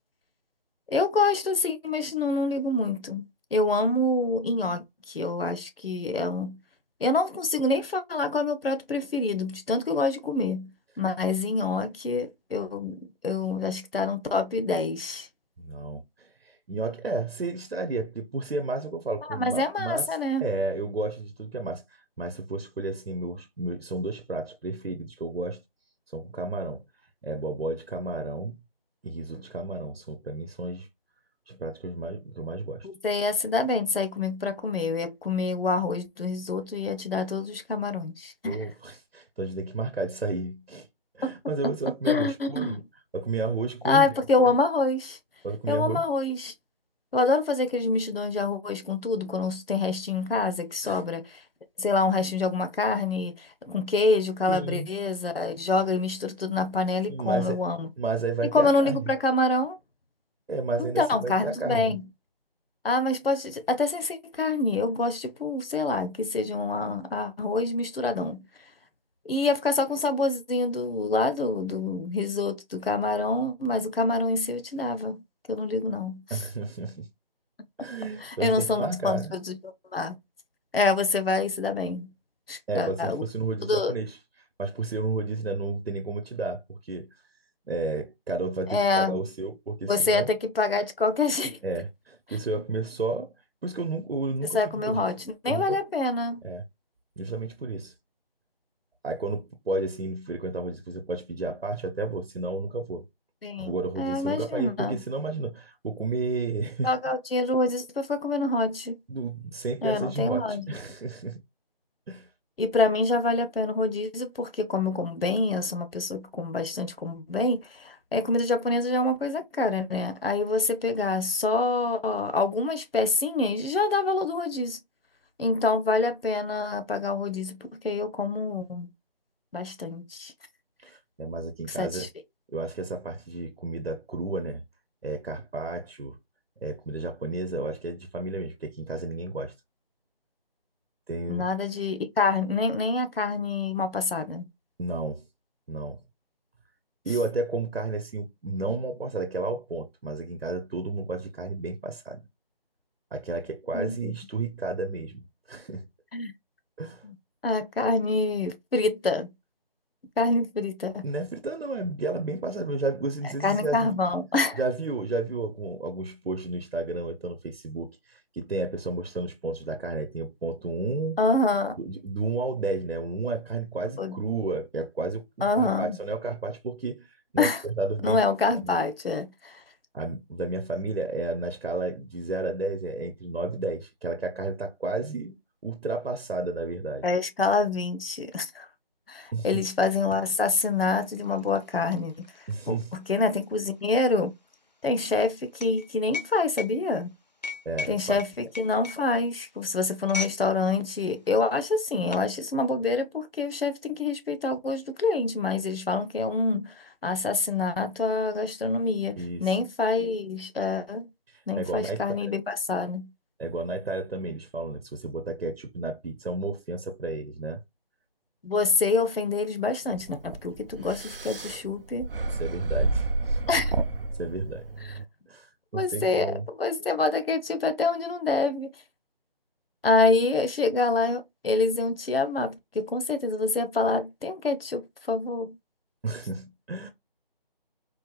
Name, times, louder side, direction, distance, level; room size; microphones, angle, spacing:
voice 1, 0.9-3.3 3.5-6.6 7.0-10.7 11.0-15.3 19.2-20.5 32.8-38.6 41.2-41.4 42.1-42.8 43.8-45.2 45.7-46.5 47.1-51.4 51.8-57.9 58.5-59.8 60.8-62.1 62.8-68.4 69.3-75.2 75.5-76.4 77.8-77.9 78.2-79.6 79.9-80.2 80.7-82.1 82.5-83.2 83.6-83.9 88.7-89.2 89.9-91.6 94.5-95.2 95.4-96.4 103.4-105.0 106.8-109.0 109.8-110.7 112.6-124.8 125.4-128.9 129.5-130.3 131.7-132.1 141.3-144.5 153.7-154.1 156.1-156.3 157.0-157.2 157.4-159.3 160.2-161.0 163.4-164.6 171.2-171.7 174.0-174.2 175.4-176.0 177.4-177.6 178.0-179.6 187.0-188.7 189.1-192.3 192.7-194.3 194.8-197.1 197.9-211.1 211.5-213.1 218.4-222.1 223.5-223.7 225.7-228.7 229.8-235.6, left 3 dB, 75° left, 0.9 m, -26 dB
voice 2, 15.6-20.1 20.4-25.6 26.1-26.8 27.2-28.6 29.0-30.9 31.5-32.9 38.4-40.9 41.1-42.8 43.1-44.1 44.4-44.5 45.4-46.0 50.8-51.0 54.5-54.9 57.1-57.6 58.0-59.1 60.5-62.0 76.3-77.1 77.8-79.3 82.7-84.2 84.6-87.1 87.7-90.3 91.6-93.3 93.6-95.0 95.5-95.8 96.4-96.6 97.2-97.9 99.0-103.1 103.6-106.9 109.1-111.4 112.1-112.3 130.8-132.1 132.5-134.6 135.0-136.2 136.6-139.5 141.1-141.5 144.8-145.2 145.7-146.0 147.0-152.2 153.1-155.8 156.8-157.1 161.0-163.9 164.6-171.2 171.8-178.2 178.6-178.7 179.9-187.1 189.3-189.6 192.5-192.9 197.6-198.2 209.2-209.6 211.3-212.0 213.4-217.6 222.3-223.4 224.2-224.7 225.3-226.5 236.0-236.9, right 3 dB, 90° right, 0.9 m, -32 dB
sound 1, 190.2-190.3 190.5-200.5 200.8-201.0 201.7-202.3, left 4 dB, 45° left, 0.5 m, -38 dB
sound 2, 219.9-225.1, right 3 dB, 70° right, 0.5 m, -30 dB
4.4 x 2.4 x 3.2 m
figure-of-eight pair, 175°, 29 cm